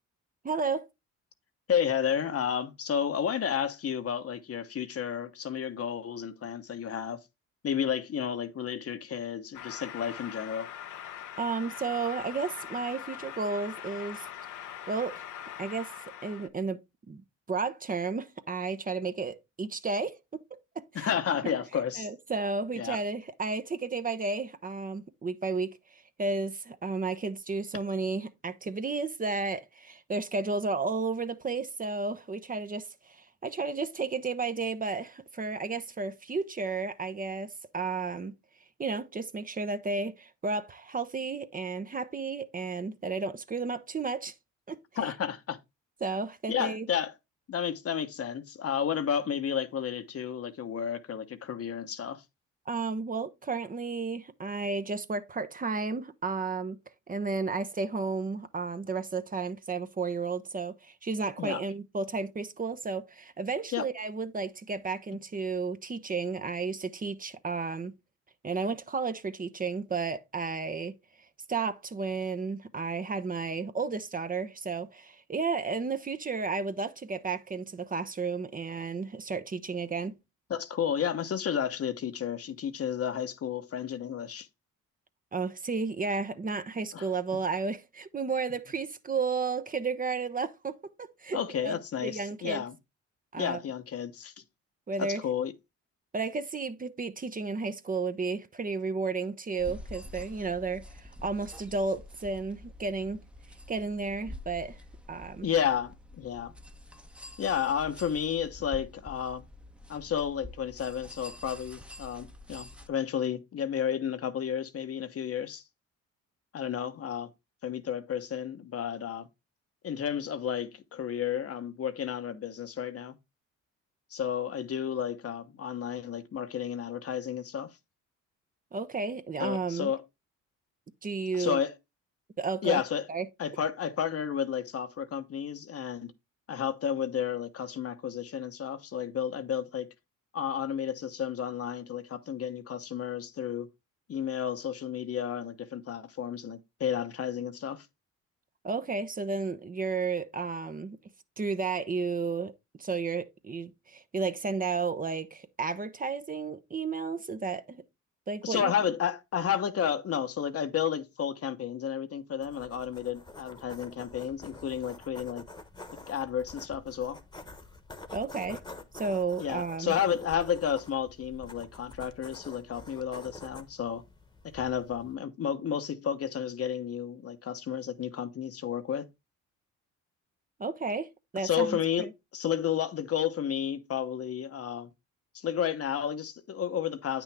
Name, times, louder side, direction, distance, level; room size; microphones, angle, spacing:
voice 1, 0.4-0.9 11.4-14.3 14.9-15.2 15.6-15.9 16.2-16.8 17.1-17.2 17.5-21.1 22.0-38.3 38.8-44.3 44.7-44.8 46.0-46.9 52.7-56.8 57.1-67.9 68.4-70.9 71.5-80.1 85.3-92.6 93.3-93.6 94.9-95.2 96.1-103.2 103.7-104.8 105.1-105.5 128.7-129.9 131.0-131.6 132.4-132.8 133.1-133.3 148.6-151.0 151.4-152.5 152.8-157.8 158.3-158.7 168.1-168.6 168.9-169.9 180.6-182.1, right 4 dB, 30° right, 0.8 m, -33 dB
voice 2, 1.7-7.2 7.6-10.7 20.9-22.1 22.8-23.0 45.0-45.6 46.5-47.1 47.5-52.2 61.4-61.6 63.7-63.9 80.5-84.5 86.9-87.1 91.3-92.8 93.4-94.3 95.0-95.5 105.4-106.5 107.4-109.4 109.9-115.6 116.5-117.3 117.6-119.3 119.8-123.2 124.1-127.7 129.4-130.0 131.3-131.7 132.6-133.1 133.4-136.1 136.5-139.9 140.3-143.7 144.1-147.9 158.4-165.4 166.1-167.2 169.4-174.0 174.4-179.1 181.4-184.9 185.3-187.2, left 8 dB, 50° left, 1.0 m, -31 dB
sound 1, 9.5-16.5, left 10 dB, 80° left, 0.9 m, -42 dB
sound 2, 99.6-112.9, left 1 dB, 5° right, 0.9 m, -47 dB
sound 3, 162.4-175.1, left 2 dB, 15° left, 1.2 m, -48 dB
9.0 x 6.1 x 3.3 m
cardioid pair, 90°, 30 cm